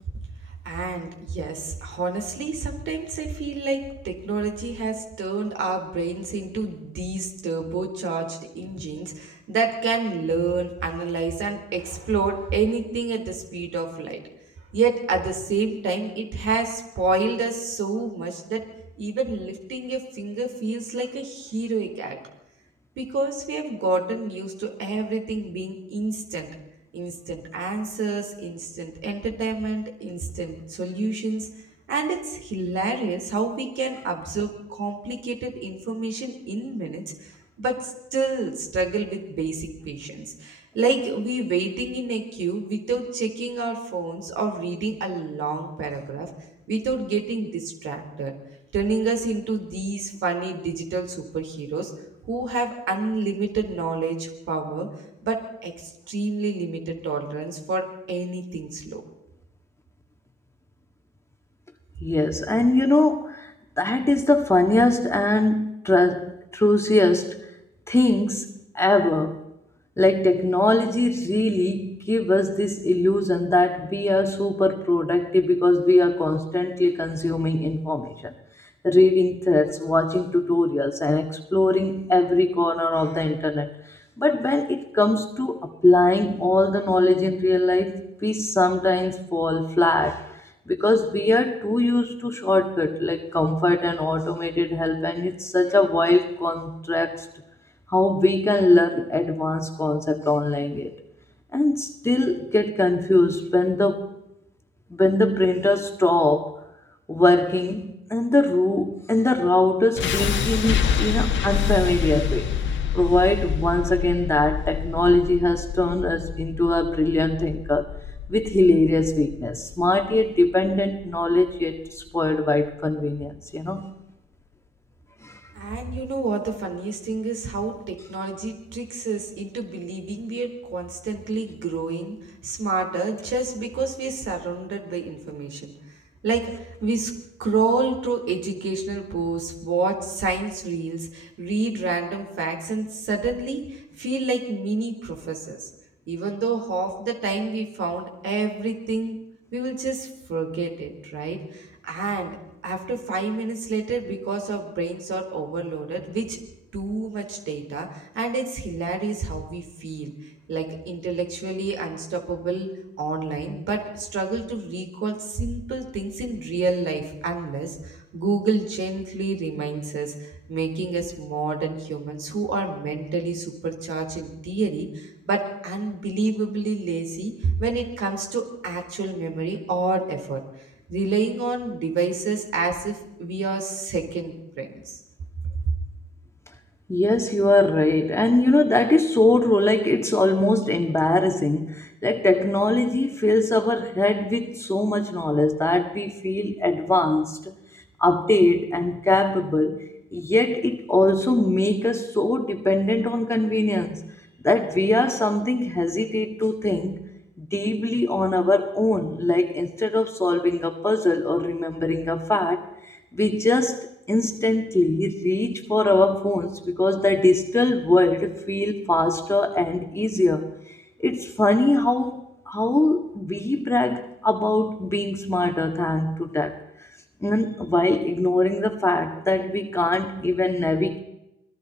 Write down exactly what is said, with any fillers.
And yes, honestly, sometimes I feel like technology has turned our brains into these turbocharged engines that can learn, analyze, and explore anything at the speed of light. Yet at the same time, it has spoiled us so much that even lifting a finger feels like a heroic act because we have gotten used to everything being instant instant answers, instant entertainment, instant solutions. And it's hilarious how we can absorb complicated information in minutes but still struggle with basic patience, like we waiting in a queue without checking our phones or reading a long paragraph without getting distracted, turning us into these funny digital superheroes who have unlimited knowledge, power, but extremely limited tolerance for anything slow. Yes, and you know, that is the funniest and tr- truest things ever. Like technology really give us this illusion that we are super productive because we are constantly consuming information, reading threads, watching tutorials, and exploring every corner of the internet. But when it comes to applying all the knowledge in real life, we sometimes fall flat because we are too used to shortcut like comfort and automated help, and it's such a wild contrast how we can learn advanced concept online yet and still get confused when the when the printers stop working and the roo- and the routers blink in, in an unfamiliar way provide once again that technology has turned us into a brilliant thinker with hilarious weakness, smart yet dependent, knowledge yet spoiled by convenience, you know. And you know what the funniest thing is how technology tricks us into believing we are constantly growing smarter just because we are surrounded by information. Like we scroll through educational posts, watch science reels, read random facts, and suddenly feel like mini professors. Even though half the time we found everything, we will just forget it, right? And after five minutes later, because our brains are overloaded with too much data, and it's hilarious how we feel like intellectually unstoppable online but struggle to recall simple things in real life unless Google gently reminds us, making us modern humans who are mentally supercharged in theory but unbelievably lazy when it comes to actual memory or effort, relying on devices as if we are second brains. Yes, you are right. And you know, that is so true. Like, it's almost embarrassing. Like, technology fills our head with so much knowledge that we feel advanced, update, and capable. Yet, it also makes us so dependent on convenience that we are something hesitate to think deeply on our own. Like, instead of solving a puzzle or remembering a fact, we just instantly reach for our phones because the digital world feel faster and easier. It's funny how how we brag about being smarter thanks to tech, and while ignoring the fact that we can't even navigate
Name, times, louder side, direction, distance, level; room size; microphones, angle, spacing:
voice 1, 0.5-14.2 14.7-18.6 19.0-22.2 23.0-26.5 26.9-31.5 31.9-37.3 37.6-46.3 46.7-48.3 48.7-51.9 52.2-54.9 55.2-59.0 125.5-135.7 136.2-137.1 137.4-145.7 146.1-149.2 149.5-152.4 152.6-156.4 156.7-162.7 163.0-180.4 180.9-185.0, right 3 dB, 75° right, 4.1 m, -28 dB
voice 2, 62.0-67.4 67.9-69.4 70.0-78.3 78.8-90.4 90.7-97.3 97.9-100.9 101.5-104.1 104.9-106.6 107.1-112.6 112.9-117.9 118.3-123.9 125.2-125.4 186.9-199.8 200.1-204.0 204.4-207.0 207.4-226.6 227.2-231.0, left 2 dB, 15° left, 1.8 m, -22 dB
sound 1, 110.0-122.0, left 7 dB, 70° left, 1.6 m, -27 dB
29.5 x 21.0 x 4.3 m
cardioid pair, 90°, 20 cm